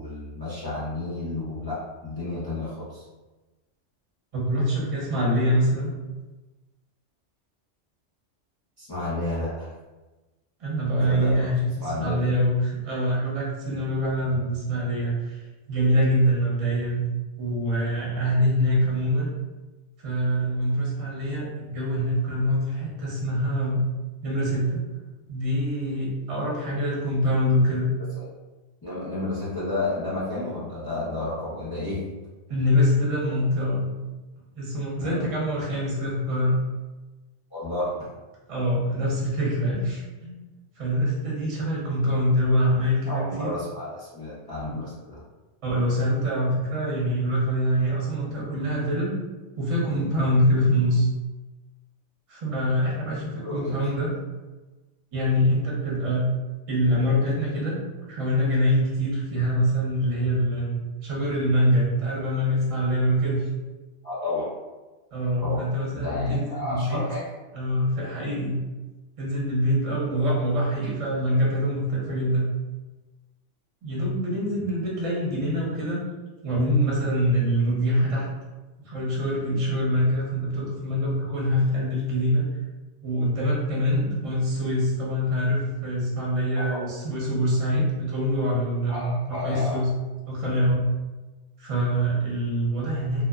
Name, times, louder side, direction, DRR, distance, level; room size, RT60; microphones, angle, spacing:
voice 1, 0.0-3.0 8.8-9.7 11.0-11.5 11.8-12.3 28.1-28.2 28.8-32.0 35.0-35.3 37.5-37.9 43.1-45.2 53.4-53.8 64.0-64.5 65.4-65.6 65.9-67.2 86.6-86.8 88.9-89.8, left 2 dB, 25° left, -10 dB, 0.5 m, -31 dB
voice 2, 4.3-5.9 10.6-17.0 17.4-19.3 20.0-23.8 24.2-24.8 25.3-27.9 32.5-33.8 34.5-36.5 38.5-40.4 40.8-43.5 45.6-49.1 49.6-51.1 52.3-54.1 55.1-56.2 56.7-63.5 65.1-67.0 67.5-68.5 69.2-72.4 73.8-76.0 76.4-78.3 78.8-82.4 83.0-89.9 90.3-90.9 91.6-93.3, equal, 35° right, -5 dB, 0.6 m, -24 dB
2.4 x 2.2 x 2.3 m, 1.2 s
omnidirectional pair, 1.3 m